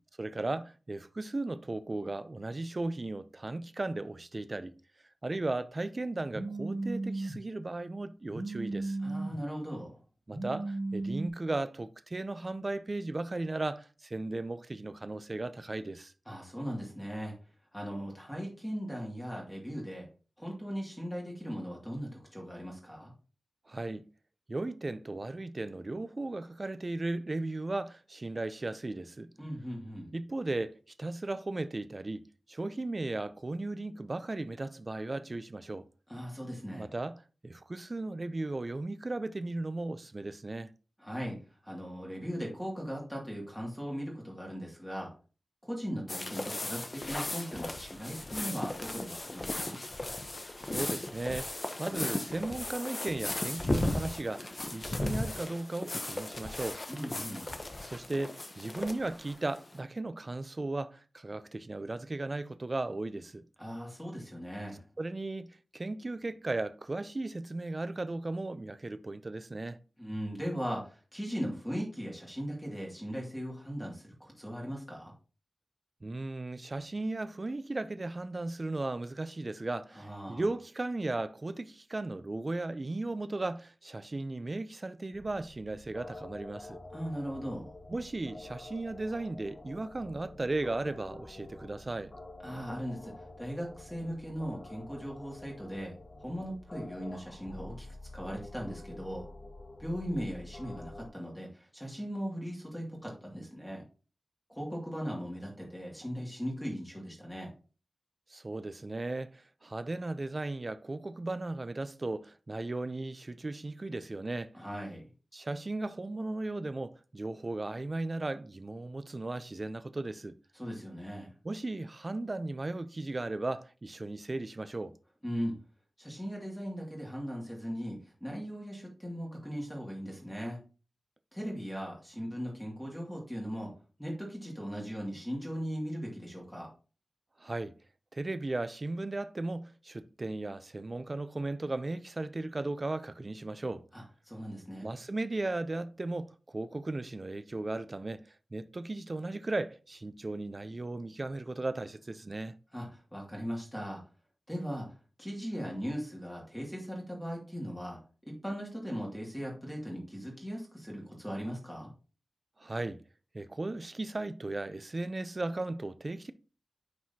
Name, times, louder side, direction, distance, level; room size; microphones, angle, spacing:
voice 1, 0.2-4.7 5.2-9.0 10.3-16.1 23.7-24.1 24.5-29.3 30.1-35.8 36.7-40.7 50.6-56.8 57.8-63.4 65.0-65.5 65.7-69.8 76.0-86.8 87.9-92.1 108.3-114.5 115.3-120.4 121.4-124.9 137.4-137.7 138.1-143.8 144.8-148.3 148.5-152.5 162.6-163.0 163.3-166.3, right 2 dB, 40° right, 0.5 m, -36 dB
Telephone, 6.3-7.4 8.3-9.4 10.3-11.3, right 2 dB, 65° right, 2.8 m, -35 dB
voice 2, 9.0-10.0 16.3-17.3 17.7-20.1 20.4-23.1 29.4-30.1 36.1-36.9 41.0-41.4 41.6-45.1 45.7-49.8 56.9-57.4 63.6-64.8 70.0-75.1 79.9-80.4 86.9-87.6 92.4-97.9 98.1-99.3 99.8-103.8 104.5-107.5 114.5-115.1 120.5-121.3 125.2-125.5 126.0-130.6 131.3-133.7 134.0-136.7 143.9-144.9 152.7-154.0 154.5-158.0 158.3-161.9, equal, 5° left, 2.3 m, -38 dB
sound 1, 46.1-59.7, left 2 dB, 35° left, 0.9 m, -36 dB
sound 2, 85.1-101.1, left 2 dB, 55° left, 1.7 m, -48 dB
9.4 x 4.8 x 2.8 m
wide cardioid pair, 75°, 0 cm